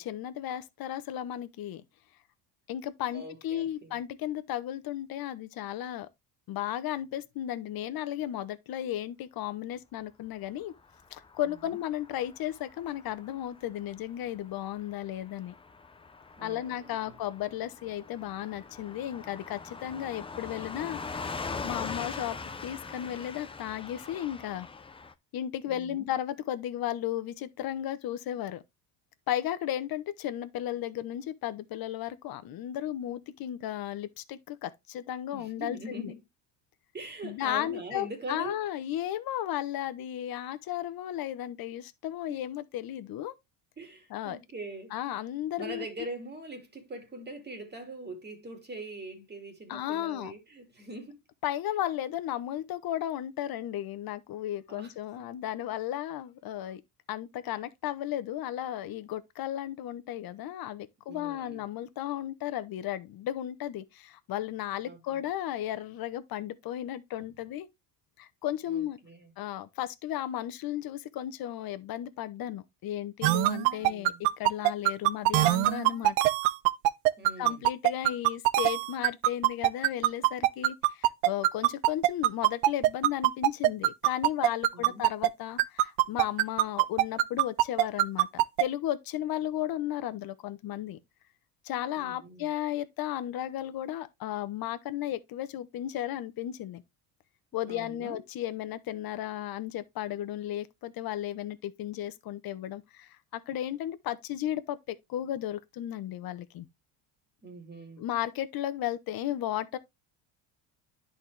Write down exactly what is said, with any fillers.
చిన్నది వేస్తారసల మనకి. ఇంక పంటికి, ఓకే. ఓకే. పంటి కింద తగులుతుంటే అది చాలా బాగా అనిపిస్తుందండి. నేను అలాగే మొదట్లో ఏంటి కాంబినేషన్ అనుకున్నా గానీ, కొన్ని హుహు. కొన్ని మనం ట్రై చేశాక మనకర్థమవుతది నిజంగా ఇది బావుందా లేదని. అలా నాకా ఓకే. కొబ్బరి లస్సీ అయితే బా నచ్చింది. ఇంకది ఖచ్చితంగా ఎప్పుడు వెళ్ళినా మా అమ్మ షాప్‌కి తీసుకొని వెళ్ళేది. అది తాగేసి ఇంకా ఇంటికి హుహు. వెళ్ళిన తర్వాత కొద్దిగా వాళ్ళు విచిత్రంగా చూసేవారు. పైగా అక్కడేంటంటే చిన్న పిల్లల దగ్గర నుంచి పెద్ద పిల్లల వరకు అందరూ మూతికి ఇంకా లిప్‌స్టిక్ ఖచ్చితంగా ఉండాల్సిందే. అవునా? దానితో ఆ! ఎందుకలా? ఏమో వాళ్ళ అది ఆచారమో లేదంటే ఇష్టమో ఏమో తెలీదు. ఆ! ఓకే. ఆ! అందరి మన మూతి దగ్గరేమో లిప్‌స్టిక్ పెట్టుకుంటే తిడతారు. "తీ తుడిచేయి ఏంటిది చిన్న పిల్లవి." ఆ! పైగా వాళ్ళేదో నములుతూ కూడా ఉంటారండి. నాకు ఈ కొంచెం దానివల్ల ఆహ్, అంత కనెక్ట్ అవ్వలేదు. అలా ఈ గుట్కాల్లాంటివుంటాయి గదా! అవెక్కువ హ్మ్. నములుతా ఉంటారు. అవి రెడ్‌గుంటది. వాళ్ళ నాలుక ఓకే. కూడా ఎర్రగా పండిపోయినట్టుంటది. కొంచెం ఓకే. ఆహ్, ఫస్ట్‌వి ఆ మనుషుల్ని చూసి కొంచెం ఇబ్బంది పడ్డాను. ఏంటీళ్ళు అంటే ఇక్కడలా లేరు. మాది ఆంధ్ర అనమాట. హ్మ్. కంప్లీట్‌గా ఈ స్టేట్ మారిపోయింది గదా! వెళ్ళేసరికి ఓహ్! కొంచెం కొంచెం మొదట్లో ఇబ్బందనిపించింది. కానీ వాళ్ళు కూడా హుహు. తర్వాత మా అమ్మ ఉన్నప్పుడు వచ్చేవారనమాట. తెలుగు వచ్చిన వాళ్ళు గూడా ఉన్నారు అందులో కొంతమంది. చాలా హుహు. ఆప్యాయత, అనురాగాలు గూడా ఆహ్, మాకన్నా ఎక్కువే చూపించారు అనిపించింది. ఉదయాన్నే అవునా? వచ్చి ఏమైనా తిన్నారా అని చెప్పి అడగడం, లేకపోతే వాళ్ళేమైనా టిఫిన్ చేసుకుంటే ఇవ్వడం. అక్కడేంటంటే పచ్చి జీడిపప్పు ఎక్కువగా దొరుకుతుందండి వాళ్ళకి. హుహు. మార్కెట్‌లోకి వెళ్తే వాటర్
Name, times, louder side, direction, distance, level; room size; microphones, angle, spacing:
voice 1, 0.0-1.8 2.7-6.1 6.5-10.7 11.1-15.5 16.4-21.3 21.6-22.4 22.6-24.7 25.3-28.6 29.3-36.1 37.2-43.3 44.1-44.4 44.9-45.8 49.7-50.3 51.4-56.8 57.1-67.7 68.2-69.0 69.4-76.2 77.4-91.0 91.6-96.8 97.5-106.7 108.0-109.8, left 12 dB, 45° left, 1.0 m, -34 dB
voice 2, 3.1-4.0 11.5-11.8 16.4-17.2 25.7-26.1 35.3-36.2 36.9-38.6 42.3-42.4 43.8-45.0 45.6-51.2 54.7-54.9 61.1-61.6 64.8-65.2 68.7-69.3 73.8-74.3 77.2-77.6 84.7-85.1 92.0-92.5 97.7-98.2 107.4-108.0, right 1 dB, 20° right, 2.3 m, -43 dB
Car passing by / Truck, 10.8-25.1, left 4 dB, 10° left, 0.6 m, -42 dB
sound 1, 73.2-85.3 85.6-88.6, right 16 dB, 85° right, 0.8 m, -23 dB
10.5 x 4.5 x 3.3 m
cardioid pair, 125°, 48 cm